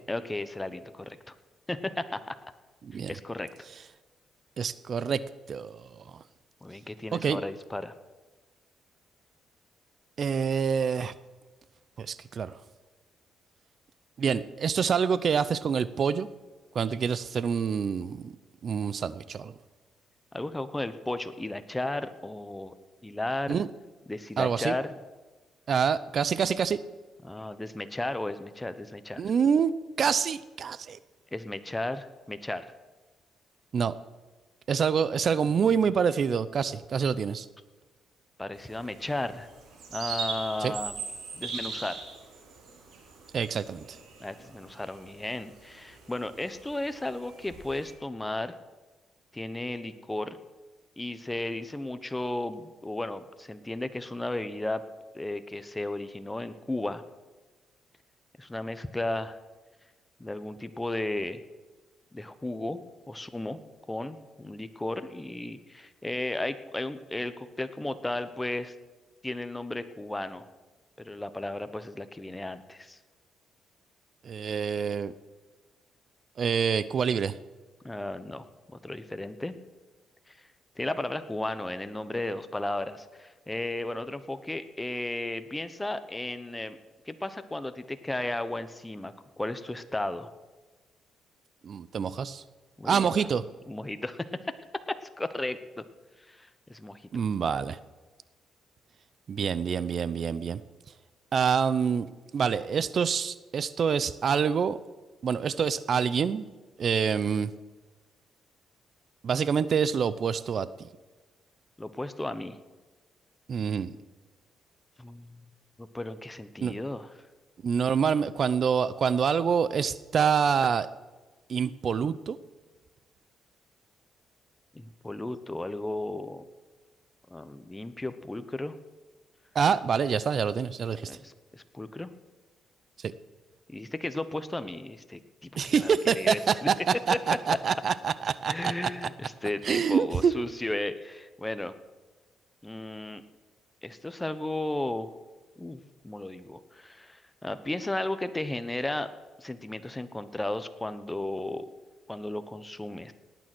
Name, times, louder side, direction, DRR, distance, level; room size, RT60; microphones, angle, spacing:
voice 1, 0.1-1.3 1.7-2.4 3.1-3.5 6.6-7.9 20.3-22.7 23.0-23.6 24.1-25.0 27.2-29.3 31.3-32.7 35.6-35.7 38.4-39.5 39.9-41.0 41.3-42.0 44.2-48.5 49.3-50.4 51.0-54.8 55.1-57.0 58.4-59.4 60.2-61.4 62.1-62.8 63.1-63.6 63.9-68.7 69.2-70.5 71.0-73.0 77.8-78.5 78.8-79.5 80.3-80.4 80.8-86.8 87.1-90.3 92.8-93.3 93.7-94.5 94.9-95.8 96.3-97.2 111.8-112.6 115.0-115.4 115.8-117.1 124.7-126.5 127.3-128.7 131.1-132.1 133.7-136.7 137.5-137.6 138.5-141.7 142.6-143.2 143.8-145.1 145.6-149.1 149.4-151.7 152.1-153.1, left 2 dB, 10° left, 11 dB, 1.0 m, -34 dB
voice 2, 2.8-3.1 4.6-5.2 5.5-6.2 7.1-7.4 10.2-11.1 12.0-12.5 14.2-16.3 16.7-18.3 18.6-19.5 23.5-23.7 24.4-24.8 25.7-26.8 29.2-29.7 30.0-31.0 33.7-33.9 34.7-37.5 40.6-40.7 43.3-43.8 74.2-75.1 76.4-77.4 91.6-92.4 92.8-93.4 97.1-97.8 99.3-100.6 101.3-102.1 102.3-104.8 105.2-106.5 106.8-107.5 109.2-110.9 113.5-113.9 116.6-116.7 117.6-120.9 121.5-122.4 129.5-131.1 133.0-133.1 135.6-138.9 139.6-140.3, right 6 dB, 50° right, 16 dB, 0.6 m, -26 dB
sound 1, 38.5-47.9, right 4 dB, 75° right, 4.4 m, -40 dB
18.5 x 9.2 x 6.2 m, 1.3 s
cardioid pair, 90°, 0 cm